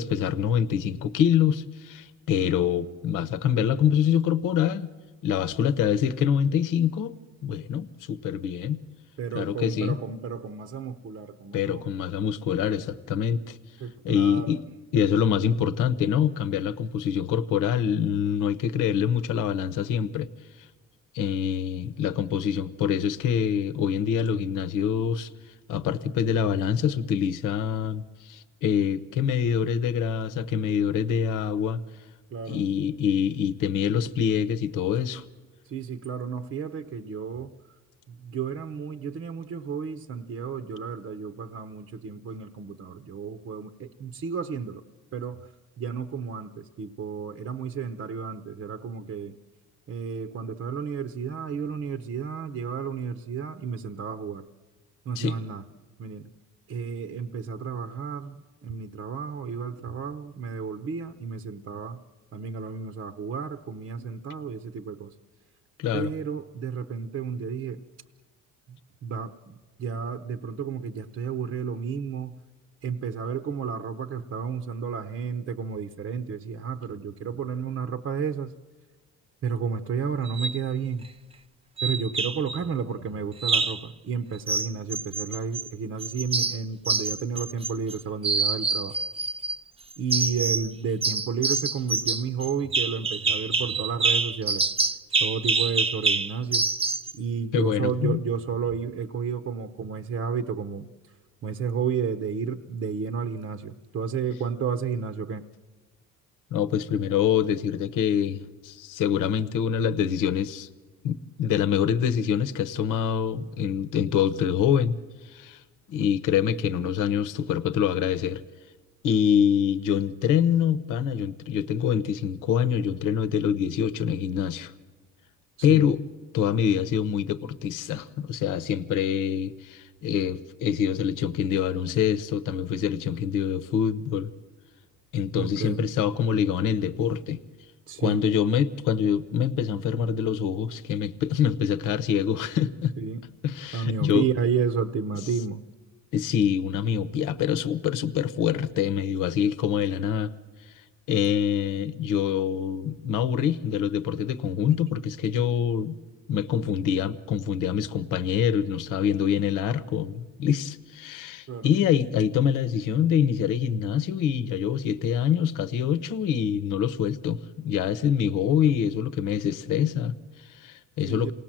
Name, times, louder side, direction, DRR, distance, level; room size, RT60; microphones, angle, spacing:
voice 1, 0.0-4.9 5.2-7.1 7.4-8.8 9.3-10.0 11.5-13.6 14.0-14.6 14.9-20.3 20.6-20.7 21.1-25.3 25.7-31.8 32.5-35.2 55.1-55.4 64.0-64.1 65.8-66.1 97.5-98.2 106.5-110.7 111.0-115.0 115.2-115.6 115.9-118.4 119.0-124.7 125.6-126.0 126.3-134.3 135.1-137.4 138.0-142.9 143.4-144.3 146.1-150.3 150.7-150.8 151.1-156.0 156.3-171.3, left 8 dB, 75° left, 13 dB, 1.0 m, -25 dB
voice 2, 9.2-11.8 13.8-14.6 32.3-32.6 35.7-37.5 38.1-44.8 45.1-45.5 45.8-49.4 49.9-54.5 55.1-55.6 56.0-56.3 56.7-62.0 62.3-65.1 65.9-67.8 68.7-72.4 72.8-78.5 79.4-81.1 81.8-89.0 90.0-94.6 95.2-96.7 97.1-100.9 101.4-105.5 125.6-125.9 135.4-135.9 137.9-138.3 143.0-143.2 143.7-145.6 161.5-161.7 171.0-171.3, right 6 dB, 45° right, 8 dB, 0.9 m, -32 dB
sound 1, 80.2-80.6 81.8-82.6 83.4-83.8 84.5-85.7 86.0-87.9 88.2-89.6 90.1-90.7 91.0-97.1, right 4 dB, 20° right, 0.6 m, -26 dB
28.0 x 18.5 x 7.6 m, 1.3 s
cardioid pair, 100°, 32 cm